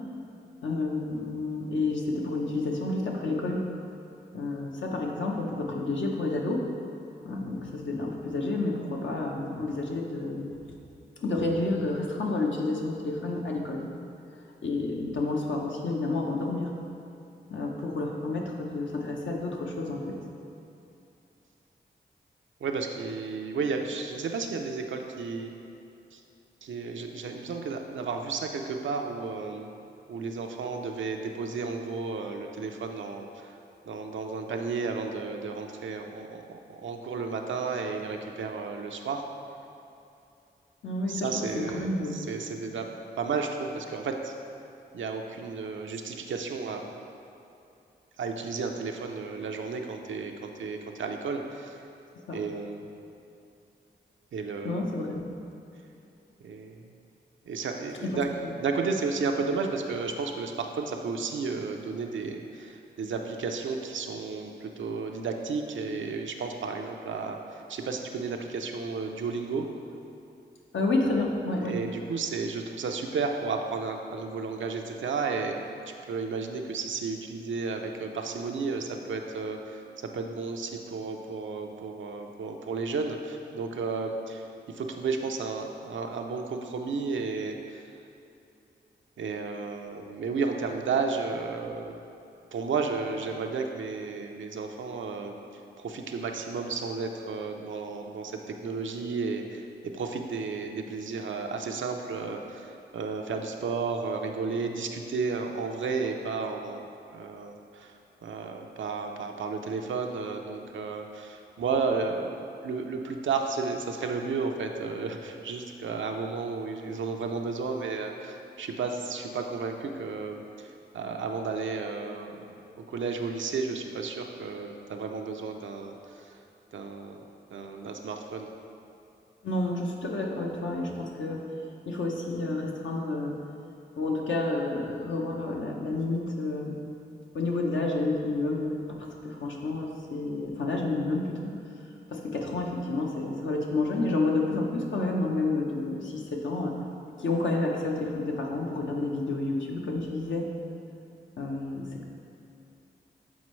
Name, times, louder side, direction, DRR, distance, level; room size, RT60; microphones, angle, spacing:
voice 1, 0.6-3.6 4.3-6.6 7.2-10.6 11.2-13.9 14.6-16.7 17.5-20.2 40.8-42.1 52.3-52.4 54.6-55.2 58.0-58.5 70.7-71.7 129.4-131.4 131.9-133.4 134.0-136.7 137.3-141.5 142.1-146.9 147.2-150.5 151.4-152.0, left 2 dB, 75° left, -1 dB, 0.8 m, -30 dB
voice 2, 22.6-25.5 26.1-26.2 26.6-29.7 30.1-33.5 33.9-39.2 41.1-42.9 43.2-44.3 44.9-46.9 48.2-51.8 52.3-52.9 54.3-54.8 56.4-56.9 57.5-58.3 58.6-69.7 71.6-75.6 76.0-79.8 80.1-87.8 89.2-92.0 92.5-95.4 95.8-107.9 108.2-112.2 112.6-122.6 122.9-126.4 126.7-127.2 127.5-128.5, right 4 dB, 80° right, 3 dB, 0.5 m, -33 dB
7.2 x 4.3 x 3.1 m, 2.7 s
cardioid pair, 45°, 20 cm